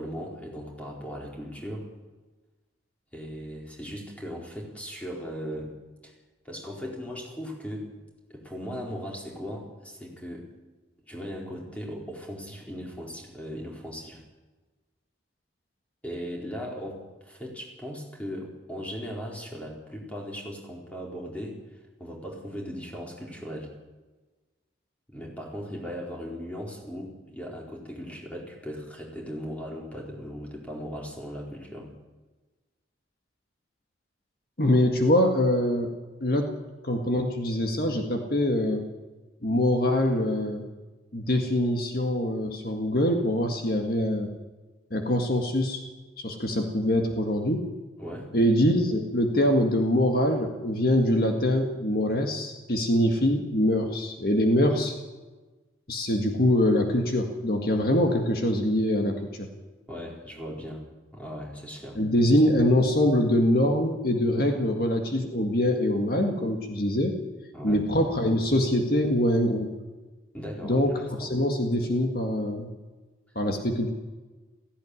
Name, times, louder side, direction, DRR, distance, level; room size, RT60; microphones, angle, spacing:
voice 1, 0.0-1.9 3.1-5.7 6.0-6.1 6.4-7.9 8.3-10.5 11.1-14.2 16.0-21.6 22.0-23.7 25.1-31.9 48.0-48.3 59.9-60.8 61.1-62.0 67.5-67.8 70.3-70.8 71.2-71.3, equal, 5° left, -2 dB, 4.4 m, -38 dB
voice 2, 34.6-35.9 36.2-36.6 36.8-38.8 39.4-40.6 41.1-44.3 44.9-45.8 46.2-47.6 48.3-55.0 55.9-59.5 62.0-67.2 67.6-69.7 70.6-72.7 73.4-73.9, left 1 dB, 50° left, 3 dB, 1.9 m, -24 dB
16.5 x 16.0 x 9.8 m, 1.2 s
head